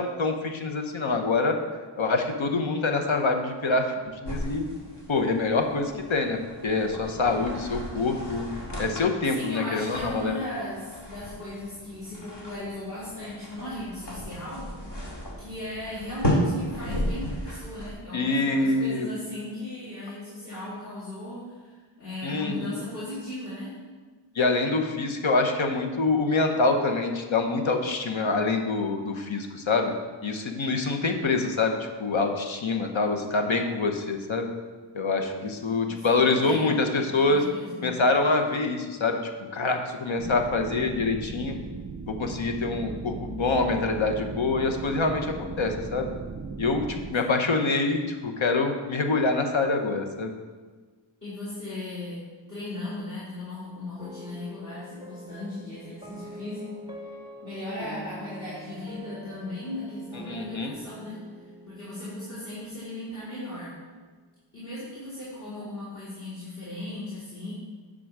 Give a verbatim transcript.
tão fitness assim, não. Agora, eu acho que todo mundo tá nessa vibe de virar fitness e, pô, é a melhor coisa que tem, né? Porque é sua saúde, seu corpo, é seu tempo, E né? eu Querendo acho ou que não, uma né? das, das coisas que se popularizou bastante numa rede social, que é realmente que faz bem pra pessoa, né? Eu acho que foi uma das coisas E. assim que a rede social causou é, uma mudança Uhum. positiva, né? E além do físico, eu acho que é muito o mental também, te dá muita autoestima além do, do físico, sabe? Isso, isso não tem preço, sabe? Tipo, autoestima e tal, você tá bem com você, sabe? Eu acho que isso, tipo, valorizou muito. As pessoas Mesmo. começaram a ver isso, sabe? Tipo, caraca, se eu começar a fazer direitinho, vou conseguir ter um corpo bom, uma mentalidade boa, e as coisas realmente acontecem, sabe? E eu, tipo, me apaixonei, tipo, quero mergulhar nessa área agora, sabe? E você treinando, né? Tendo uma, ro- uma rotina regular, assim, constante de exercício físico, melhora a qualidade de vida também na questão da Uhum. alimentação, né? Porque você busca sempre se alimentar melhor. E mesmo que você coma alguma coisinha diferente, assim,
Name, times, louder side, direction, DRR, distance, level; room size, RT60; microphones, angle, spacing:
voice 1, 0.0-1.6 2.0-3.9 4.2-4.6 5.1-6.4 6.6-8.5 8.8-10.4 18.1-19.1 22.2-22.8 24.3-29.9 30.2-34.5 34.9-37.4 37.8-39.2 39.5-41.5 42.1-46.1 46.6-50.3 60.3-60.7, left 3 dB, 75° left, 4 dB, 1.0 m, -25 dB
sound 1, 4.2-17.9, equal, 60° left, 2.0 m, -34 dB
voice 2, 9.3-14.7 15.4-23.8 35.4-35.6 35.8-37.9 51.2-56.8 57.4-61.2 61.6-63.8 64.5-67.5, left 1 dB, 40° left, -11 dB, 2.8 m, -37 dB
sound 2, 40.2-47.1, right 4 dB, 30° right, 0.4 m, -37 dB
sound 3, 54.0-63.2, equal, 10° right, 0.9 m, -45 dB
9.9 x 3.9 x 6.0 m, 1.4 s
wide cardioid pair, 65°, 47 cm